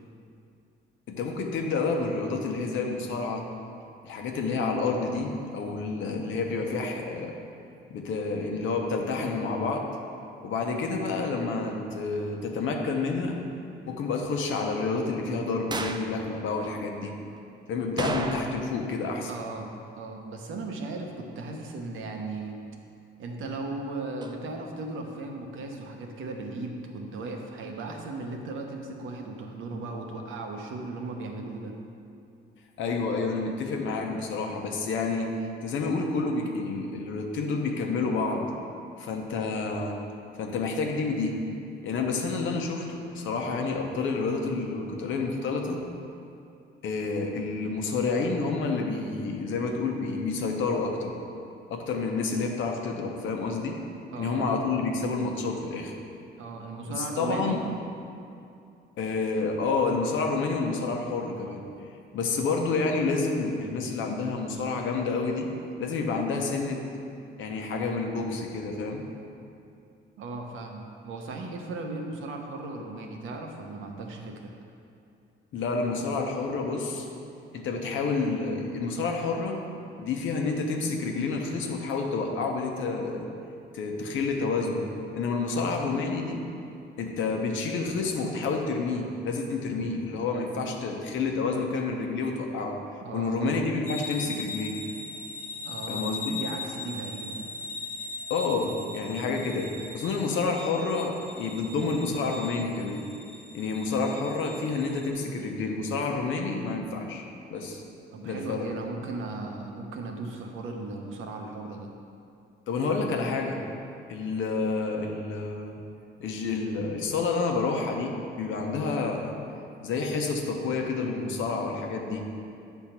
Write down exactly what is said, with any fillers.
انت ممكن تبدأ بقى بالرياضات اللي هي زي المصارعة، الحاجات اللي هي على الأرض دي، أو ال- اللي هي بيبقى فيها ح- بت... اللي هو بتلتحم مع بعض. وبعد كده بقى لما ت... تتمكن منها، ممكن بقى تخش على الرياضات اللي فيها ضرب زي الملاكمة بقى والحاجات دي. فاهم؟ ابدأ من تحت لفوق كده أحسن. اه اه، بس انا مش عارف، كنت حاسس ان يعني انت لو بتعرف تضرب فاهم وكاس وحاجات كده بالايد وانت واقف، هيبقى احسن من اللي انت بقى تمسك واحد وتحضنه بقى وتوقعه والشغل اللي هم بيعملوه ده. ايوه ايوه، انا متفق معاك بصراحه، بس يعني انت زي ما بقول كله بيك... ال- الرياضتين دول بيكملوا بعض. فانت فانت محتاج دي ودي. يعني أنا- بس انا اللي انا شفته بصراحه، يعني ابطال الرياضات القتاليه المختلطه، آه، المصارعين هم اللي بي زي ما تقول بي... بيسيطروا اكتر اكتر من الناس اللي هي بتعرف تضرب. فاهم قصدي؟ يعني هم اه على طول اللي بيكسبوا الماتشات في الاخر. اه، المصارع بس الروماني. طبعا اه آه، المصارع الروماني والمصارع الحر كمان. بس برضو يعني لازم الناس اللي عندها مصارعة جامدة قوي دي لازم يبقى عندها سنة، يعني حاجة من البوكس كده. فاهم؟ اه فاهمك. هو صحيح ايه الفرق بين المصارع الحر والروماني، تعرف ولا ما عندكش فكرة؟ لا، المصارعة الحرة بص، انت بتحاول، المصارعة الحرة دي فيها ان انت تمسك رجلين الخصم وتحاول توقعه بان انت ت- تخل توازنه. انما المصارعة الروماني دي انت بتشيل الخصم وبتحاول ترميه، لازم ترميه، اللي هو ما ينفعش ت- تخل توازنه كده من رجليه وتوقعه. وان اه الروماني دي ما ينفعش تمسك رجليه. فاهم اه، دي قصدي؟ عكس دي تقريبا. اه يعني حاجه كده. اظن المصارعه الحره بتضم المصارعه الروماني كمان. يعني المصارعه الحره فيها ان انت تمسك الرجلين، المصارعه الروماني ما ينفعش. بس طب ده حلوة دي، الفرق. انا ممكن أ... ممكن ادوس في حوار المصارعة الحرة ده. طب انا هقول لك على حاجه. ال ال الج- ال- الصاله اللي انا بروحها دي بيبقى عندها زي حصص تقويه كده للمصارعه والحاجات دي.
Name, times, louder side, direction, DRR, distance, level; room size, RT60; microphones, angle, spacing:
voice 1, 1.1-3.5 4.0-7.3 7.9-9.9 10.4-13.4 13.9-17.2 17.7-19.3 32.8-38.5 39.0-40.0 40.4-41.4 41.8-45.8 46.8-51.2 51.7-53.8 54.2-55.9 57.0-57.6 59.0-61.6 62.1-65.5 65.8-66.8 67.4-69.0 75.5-77.1 77.5-79.6 80.0-83.3 83.7-84.9 85.1-86.4 87.0-92.8 93.1-94.8 95.9-96.4 98.3-103.1 103.5-107.8 108.2-108.7 112.7-113.6 114.1-115.8 116.2-119.4 119.8-122.3, left 4 dB, 75° left, 2 dB, 0.9 m, -29 dB
sound 1, 15.7-16.1 18.0-18.8 19.1-19.2 24.2-24.3, right 3 dB, 20° right, 0.4 m, -32 dB
voice 2, 19.3-19.7 20.0-22.6 23.2-31.7 54.1-54.4 56.4-57.6 70.2-74.5 93.0-93.6 95.6-97.5 108.1-111.9, right 3 dB, 80° right, 2 dB, 0.9 m, -36 dB
sound 2, 93.9-105.1, left 3 dB, 40° left, 0.9 m, -40 dB
8.1 x 3.5 x 5.8 m, 2.6 s
cardioid pair, 90°, 20 cm